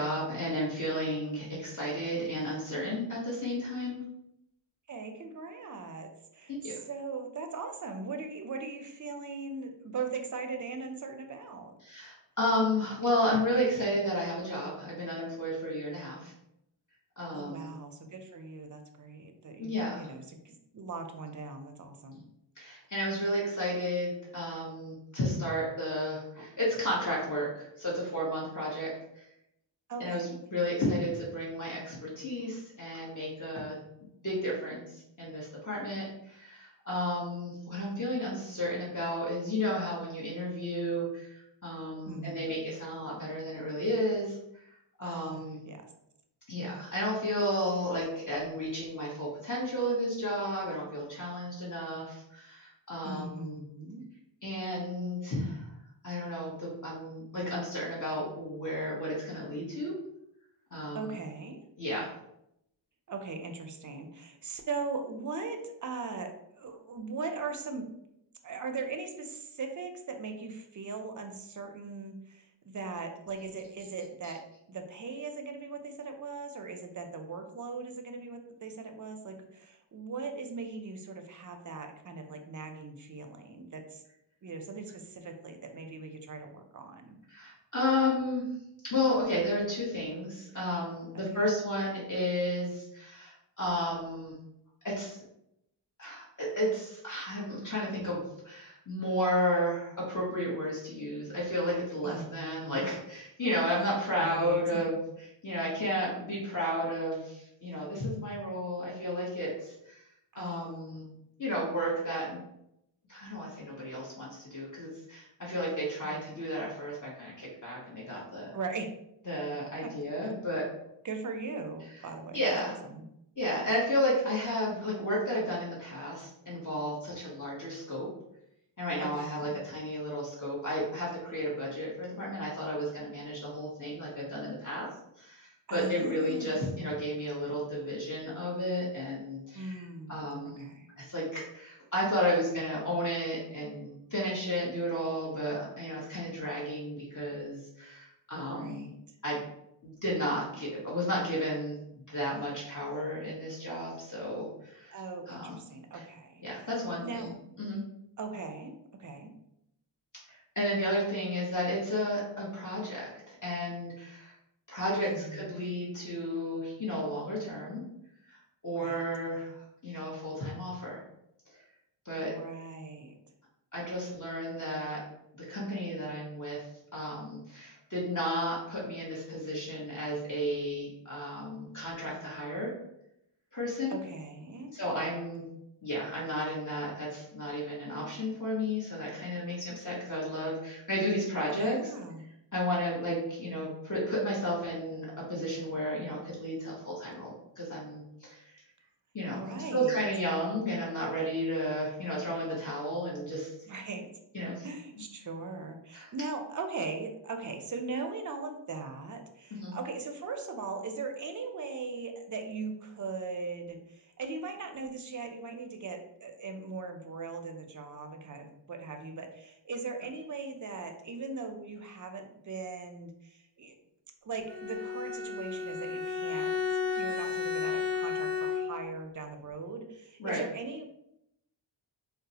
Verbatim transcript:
job and am feeling excited and uncertain at the same time. Hey, congrats. Thank you. So that's awesome. What are you what are you feeling both excited and uncertain about? Um, well, I'm really excited that I have a job. I've been unemployed for a year and a half. Oh, Um, wow. So good for you. That's great that you, yeah, you know, sec- locked one down. That's awesome. and I was really excited um, to start the. It's contract work, so it's a four month project, and I was Okay. really excited to bring my expertise and make a big difference in this department. Um, what I'm feeling uncertain about is, you know, how when you interview, um, and they make Mhm. it sound a lot better than it really is. Ah, Um, yes. yeah, I don't feel like I'm reaching my full potential in this job. I don't feel challenged enough. Um, Mhm. and I don't know, the I'm like uncertain about where what it's gonna lead to. Um, Okay. yeah. Okay, interesting. So what uh what are some are there any specifics that make you feel uncertain that like is it is it that the pay isn't going to be what they said it was, or is it that the workload isn't going to be what they said it was? Like what is making you sort of have that kind of like nagging feeling that's, you know, something specifically that maybe we could try to work on? Um, well, okay, there are two things. Um, the Okay. first one is um it's it- it's I'm trying to think of more appropriate words to use. I feel like it's less than Mhm. like, you know, I'm not Right. proud of, you know, I can't be proud of, you know, this is my role. I feel like it's um, Oh. you know, work that I don't want to say nobody else wants to do because it's I feel like they tried to do that at first, but I kind of kicked back when they got the Right. the idea. But Good for you, by the way. That's yeah, awesome. yeah. And I feel like I have like work that I've done in the past involved such a larger scope. And right now I have like Okay. a tiny little scope. I have to create a budget for a department. I thought I was going to manage the whole thing like I've done in the past, but they really just, you know, Oh. gave me a little division of it. And Mm, um, okay. it's like I thought I was going to own it and finish it and do it all, but you know, it's kind of dragging because um, Right. I did not get, I was not given that much power in this job. So Oh, um, interesting. Okay. yeah, that's one thing. Now, Mhm. okay, okay. And then the other thing is that it's a a project, and projects could Mhm. lead to, you know, longer term Right. or, you know, a full-time offer. But Right. I just learned that the company that I'm with, um, did not put me in this position as a, um, contract to hire person. Okay. So I'm yeah, I'm not in that that's not even an option for me, so that kinda makes me upset because I would love when I do these projects, Yeah. I wanna, like, you know, put put myself in a position where, you know, it could lead to a full-time role because 'cause I'm, you know, I'm still kinda Right. young and I'm not ready to, you know, throw in the towel and just, Right. you know. Sure. Now, okay, okay, so knowing all of that, Mhm. okay, so first of all, is there any way that you could, and you might not know this yet, you might need to get uh, em- more embroiled in the job and kind of what have you, but is there any way that even though you haven't been, y- like the current situation is that you can't, you're not sort of in a contract for hire down the road. Is Right. there any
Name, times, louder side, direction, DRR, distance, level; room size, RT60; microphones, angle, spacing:
voice 1, 0.0-4.0 6.5-6.8 11.8-16.3 17.2-17.7 19.6-20.1 22.6-29.3 30.0-33.8 34.2-44.4 45.0-45.6 46.5-53.6 54.4-55.7 56.0-59.9 60.7-61.1 61.8-62.1 87.3-88.5 88.8-94.4 94.8-95.2 96.0-105.0 105.4-110.0 110.3-111.0 111.4-112.4 113.1-118.5 119.3-120.7 122.3-122.8 123.4-128.1 128.8-134.9 135.2-139.8 140.1-140.6 141.0-148.9 149.2-149.4 149.8-154.9 155.3-155.6 155.9-156.0 156.4-157.3 157.6-157.8 160.3-164.3 164.7-167.8 168.3-168.4 168.6-171.0 172.0-172.3 173.7-175.0 175.3-176.7 176.9-182.7 183.5-183.9 184.7-185.5 185.8-191.8 192.5-198.4 199.1-203.5 204.3-204.7 205.9-206.1 209.5-209.7 230.2-230.4, equal, 40° left, -6 dB, 1.0 m, -33 dB
voice 2, 4.9-6.5 6.9-11.7 17.3-22.3 29.9-30.4 42.1-42.6 45.0-45.9 53.0-54.0 60.9-61.6 63.1-67.9 68.4-74.4 74.7-84.0 84.4-87.2 91.1-91.2 102.0-102.8 104.1-104.8 110.3-111.2 116.0-116.4 118.5-118.9 119.8-119.9 121.0-123.1 129.0-129.6 135.7-136.8 139.5-140.2 140.6-140.9 148.4-149.0 154.9-156.4 157.0-157.4 158.2-158.7 159.0-159.3 165.0-165.7 168.7-169.0 172.2-173.2 183.9-184.7 191.5-192.2 199.3-200.0 203.7-204.1 204.6-223.7 224.2-226.5 227.0-230.9, right 4 dB, 40° right, 5 dB, 0.5 m, -39 dB
Bowed string instrument, 224.5-229.0, left 6 dB, 5° left, 0.5 m, -33 dB
3.9 x 2.1 x 2.8 m, 0.79 s
wide cardioid pair, 60°, 47 cm